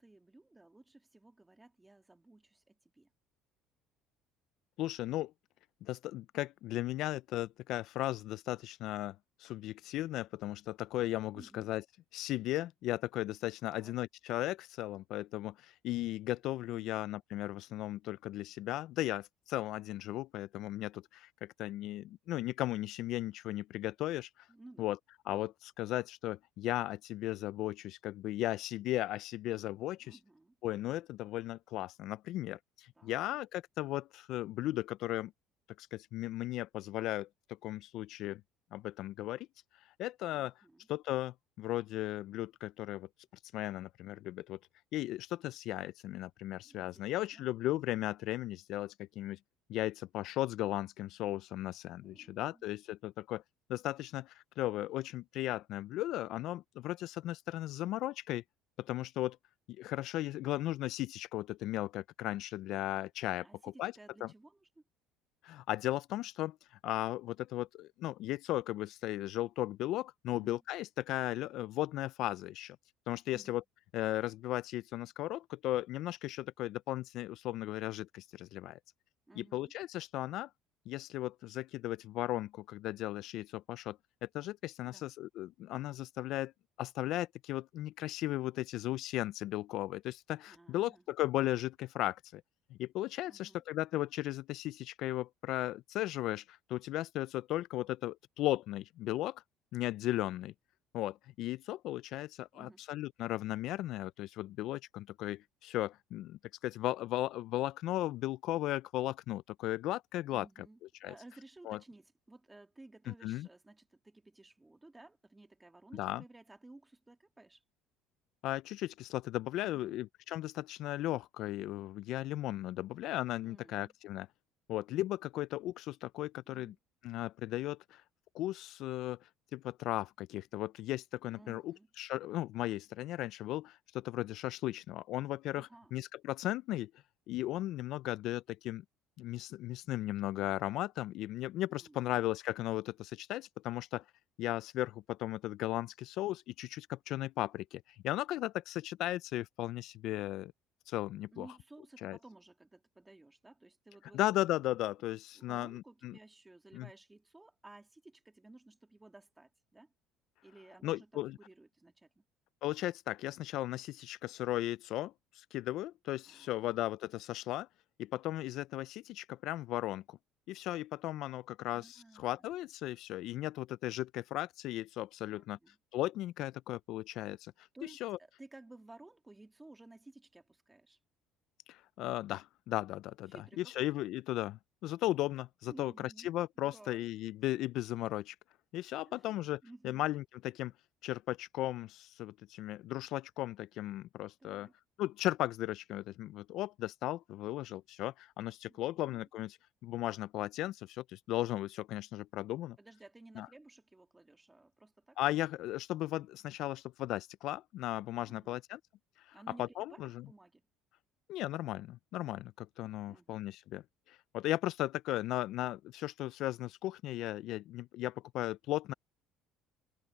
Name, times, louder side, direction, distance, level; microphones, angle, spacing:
voice 1, 0.0-3.1 11.3-11.7 13.6-13.9 16.7-17.0 24.5-24.9 30.0-30.6 33.0-33.4 40.3-40.9 46.6-47.5 52.0-52.7 63.4-64.7 70.3-70.6 73.3-73.6 79.3-79.7 84.8-85.0 90.5-91.0 93.2-93.6 102.5-102.8 110.3-117.6 119.5-120.0 123.4-123.9 126.5-126.8 131.3-131.9 135.5-135.9 141.7-142.3 151.3-154.4 155.3-159.9 160.4-162.2 166.3-166.8 171.7-172.4 175.3-175.8 177.7-178.0 178.4-181.0 183.3-184.0 185.7-187.1 189.1-190.1 194.4-194.7 198.7-199.2 202.8-205.2 208.3-208.6 209.3-210.6 213.1-213.4, right 2 dB, 10° right, 2.6 m, -57 dB
voice 2, 4.8-5.3 5.8-11.8 12.1-24.5 24.8-25.0 25.3-30.2 30.6-35.3 35.8-37.3 37.6-38.4 38.7-39.5 40.0-40.5 40.9-43.1 43.5-44.6 44.9-49.4 49.7-53.4 53.7-58.4 58.8-59.4 59.8-63.9 64.2-64.3 65.4-66.6 66.8-72.8 73.1-73.6 73.9-78.8 79.4-80.5 80.9-86.5 86.8-92.4 92.7-99.4 99.7-100.5 100.9-110.5 111.0-111.1 111.6-111.8 113.1-113.5 115.9-116.2 118.4-124.3 124.7-126.7 127.0-128.0 128.3-129.2 129.5-136.9 137.3-138.8 139.2-144.0 144.4-150.5 150.9-151.5 152.0-152.2 154.1-156.2 156.7-156.9 160.8-161.4 162.6-167.7 168.0-170.2 170.5-175.6 175.9-178.2 181.7-188.4 188.7-190.7 191.0-194.7 195.0-199.6 199.8-202.8 203.4-203.5 205.2-208.8 209.3-210.3 211.3-218.9, left 15 dB, 65° left, 0.3 m, -36 dB
cardioid pair, 120°, 0 cm